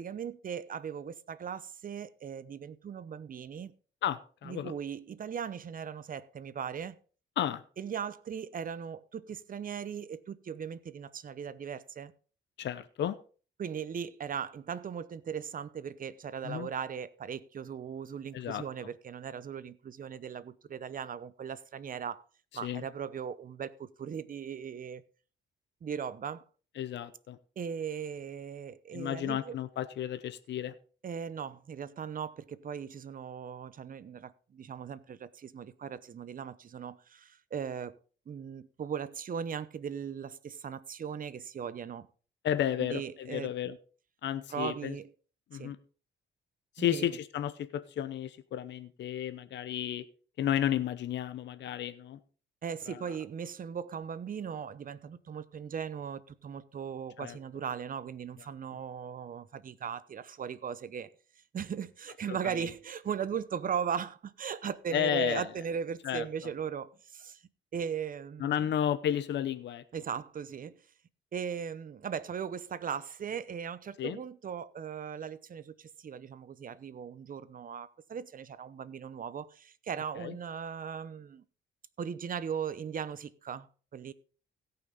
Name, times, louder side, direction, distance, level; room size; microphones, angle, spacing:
voice 1, 0.0-3.7 4.4-7.0 7.8-12.1 13.6-22.2 22.5-25.0 25.8-26.4 27.6-29.6 31.0-38.0 38.3-42.1 42.8-43.7 44.5-45.1 45.5-45.7 46.8-47.2 52.6-61.1 61.5-67.4 67.7-68.6 69.9-70.8 71.3-81.4 82.0-84.1, right 7 dB, 45° right, 0.8 m, -38 dB
voice 2, 4.0-4.7 7.4-7.6 12.6-13.2 16.4-16.7 18.3-18.6 22.6-22.8 26.8-27.4 28.9-30.7 42.4-43.8 44.2-44.9 45.5-45.8 46.8-50.1 50.4-52.2 52.9-53.0 57.2-57.4 62.3-62.7 64.9-65.5 66.0-66.3 68.4-69.8 74.0-74.2 80.2-80.3, left 10 dB, 65° left, 0.8 m, -32 dB
17.0 x 5.9 x 3.9 m
cardioid pair, 90°, 20 cm